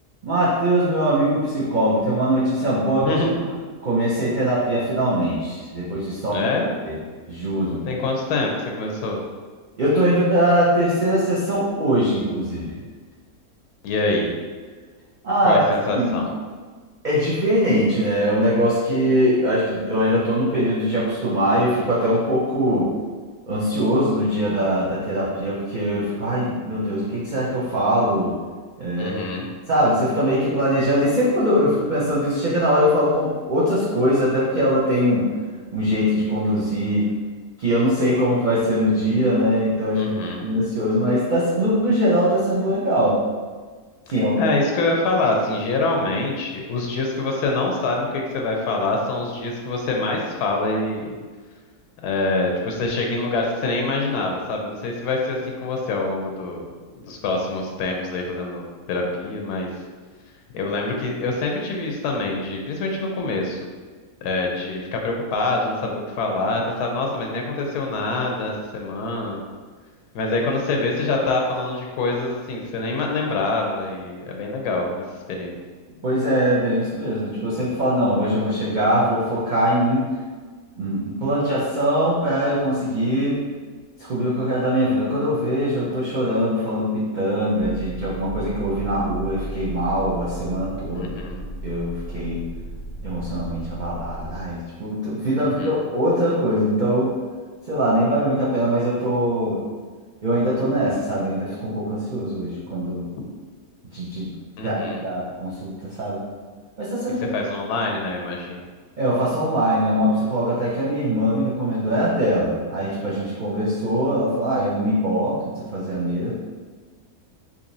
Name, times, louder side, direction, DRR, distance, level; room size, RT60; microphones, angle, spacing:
voice 1, 0.2-3.2 3.8-6.4 6.8-7.0 7.3-7.8 9.8-12.7 15.2-15.6 15.9-16.2 17.0-22.9 23.5-28.4 28.8-29.2 29.7-35.3 35.7-37.1 37.6-40.0 40.4-43.2 44.1-44.4 76.0-80.1 80.8-83.4 84.0-91.1 91.6-92.5 93.0-97.1 97.6-99.6 100.2-103.1 103.9-104.3 104.6-106.2 106.8-107.3 109.0-116.3, equal, 65° right, -8 dB, 0.4 m, -22 dB
voice 2, 3.0-3.5 6.3-6.7 7.8-9.2 13.8-14.3 15.4-16.3 29.0-29.5 39.9-40.5 44.4-51.1 52.0-56.7 57.0-59.7 60.5-63.6 64.2-69.4 70.1-75.6 90.9-91.5 95.4-95.8 104.6-105.0 107.3-108.7, left 2 dB, 85° left, 1 dB, 1.2 m, -25 dB
sound 1, 87.6-94.4, right 2 dB, ahead, 0.9 m, -34 dB
4.0 x 2.9 x 2.6 m, 1.5 s
omnidirectional pair, 1.7 m